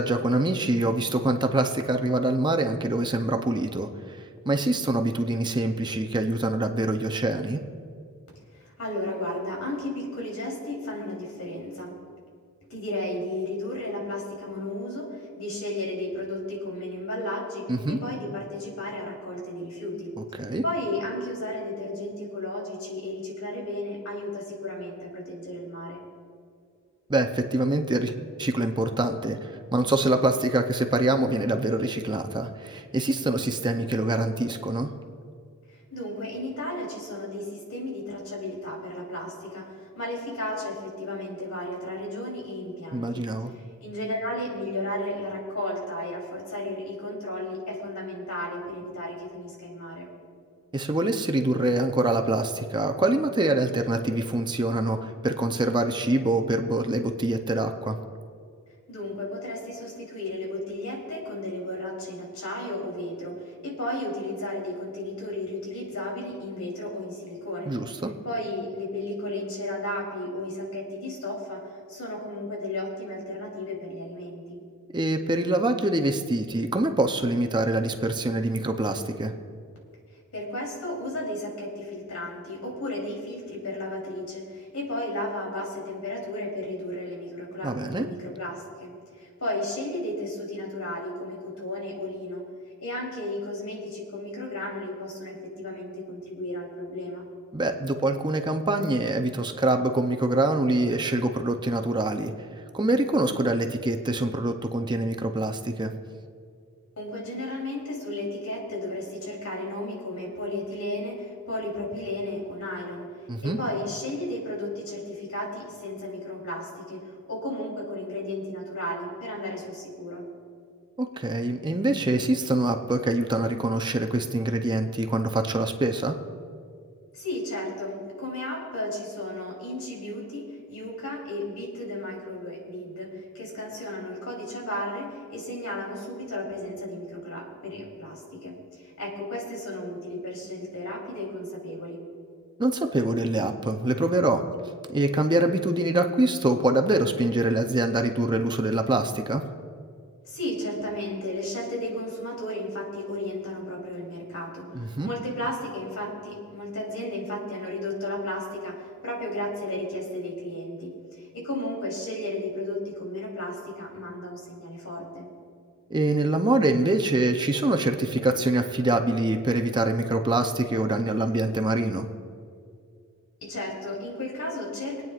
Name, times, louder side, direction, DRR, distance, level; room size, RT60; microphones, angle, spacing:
voice 1, 0.0-4.2 4.5-7.6 17.7-18.0 20.4-20.6 27.1-28.1 28.4-34.9 42.9-43.5 50.7-58.0 67.7-68.1 74.9-79.3 87.6-88.1 97.5-102.3 102.7-105.9 113.3-113.6 121.0-126.2 142.6-144.4 144.9-149.4 154.7-155.1 165.9-172.1, right 2 dB, 20° right, 5 dB, 0.6 m, -25 dB
voice 2, 8.5-11.9 12.7-20.1 20.6-26.0 35.9-43.2 43.5-50.1 58.9-67.7 68.2-74.6 80.3-92.4 92.8-97.3 107.0-113.1 113.4-120.2 127.1-142.0 150.3-165.3 173.4-175.0, left 1 dB, 85° left, -1 dB, 3.5 m, -34 dB
27.0 x 9.2 x 2.5 m, 2.3 s
head